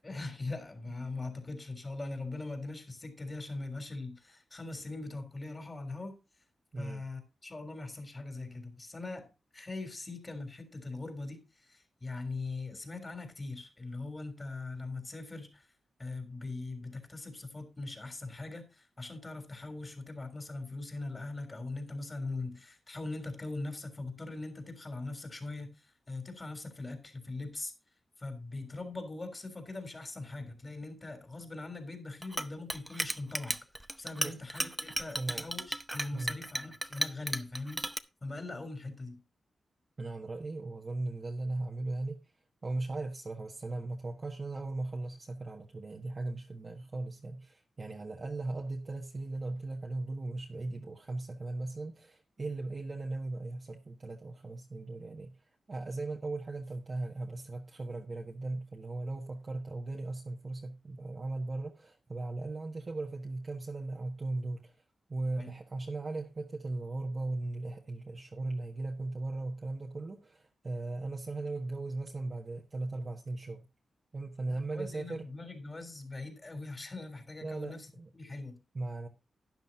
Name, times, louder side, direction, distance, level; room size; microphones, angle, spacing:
voice 1, 0.0-6.2 6.8-9.3 9.5-15.7 16.0-27.7 28.2-33.6 34.0-37.8 38.2-39.2 65.3-65.5 74.5-78.6, left 3 dB, 30° left, 3.5 m, -41 dB
Chink clink, 32.2-38.0, right 1 dB, 10° right, 0.6 m, -35 dB
voice 2, 35.1-35.4 36.1-36.4 40.0-42.2 42.6-55.3 55.7-64.7 65.1-73.7 74.1-75.3 77.4-78.1 78.7-79.1, right 2 dB, 35° right, 1.4 m, -38 dB
12.0 x 10.5 x 2.8 m
wide cardioid pair, 100°, 0 cm